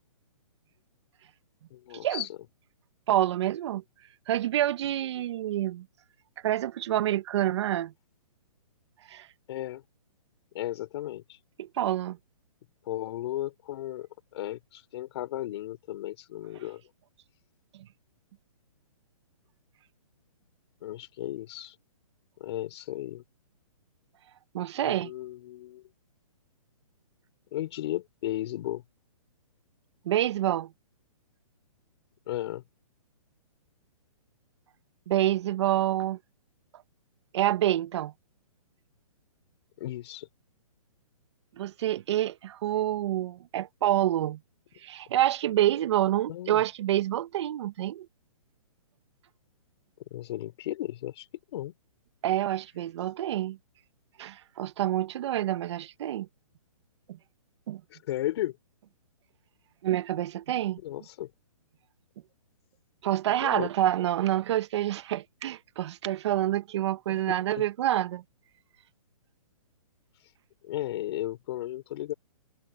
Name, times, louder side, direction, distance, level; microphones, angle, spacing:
voice 1, 1.7-2.4 9.5-9.8 10.5-11.4 12.9-16.8 20.8-21.8 22.4-23.2 24.8-25.8 27.5-28.8 32.3-32.6 39.8-40.3 46.3-46.6 50.1-51.3 51.5-51.7 57.9-58.6 60.8-61.3 63.4-63.7 67.1-67.2 67.5-67.6 70.6-72.1, left 14 dB, 45° left, 4.0 m, -35 dB
voice 2, 3.1-3.8 4.3-5.8 6.4-7.9 9.1-9.3 11.6-12.2 24.5-25.1 30.0-30.7 35.1-36.2 37.3-38.1 41.6-44.4 44.8-48.1 52.2-53.6 54.2-56.3 57.7-57.8 59.8-60.8 63.0-68.2, right 12 dB, 50° right, 1.4 m, -27 dB
hypercardioid pair, 150°, 19 cm